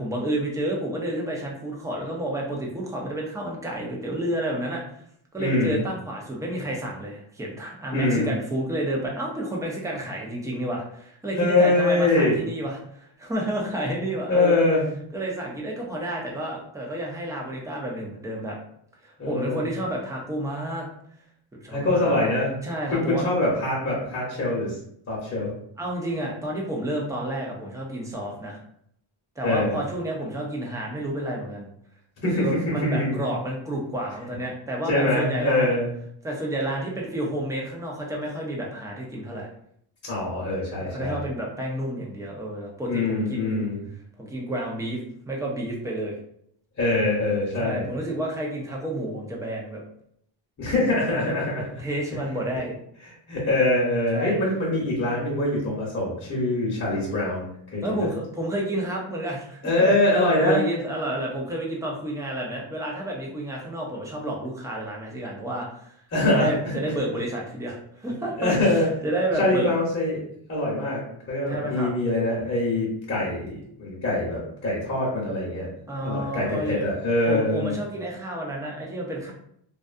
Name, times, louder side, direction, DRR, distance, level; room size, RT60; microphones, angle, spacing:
voice 1, 0.0-5.0 5.3-14.6 15.1-18.6 19.0-20.8 21.6-22.3 22.6-23.3 25.8-28.6 29.4-31.7 32.2-35.8 36.2-39.5 40.8-43.7 44.2-45.0 45.3-46.2 47.6-49.8 51.2-51.3 51.8-52.7 54.1-54.4 57.8-59.9 60.4-65.9 66.3-69.7 71.5-71.9 75.9-76.9 77.3-79.3, right 1 dB, 5° right, -2 dB, 0.5 m, -30 dB
voice 2, 5.4-5.8 7.9-8.3 11.4-12.4 14.3-14.8 19.2-19.6 21.7-22.5 22.9-24.8 25.1-25.5 29.4-29.8 32.2-33.2 34.9-35.9 40.1-41.2 42.9-43.8 46.8-47.9 50.6-51.7 53.0-58.1 59.6-60.6 66.1-66.5 68.4-68.9 69.4-70.2 70.5-77.7, left 2 dB, 30° left, -6 dB, 0.9 m, -24 dB
2.5 x 2.3 x 2.5 m, 0.69 s
cardioid pair, 120°, 49 cm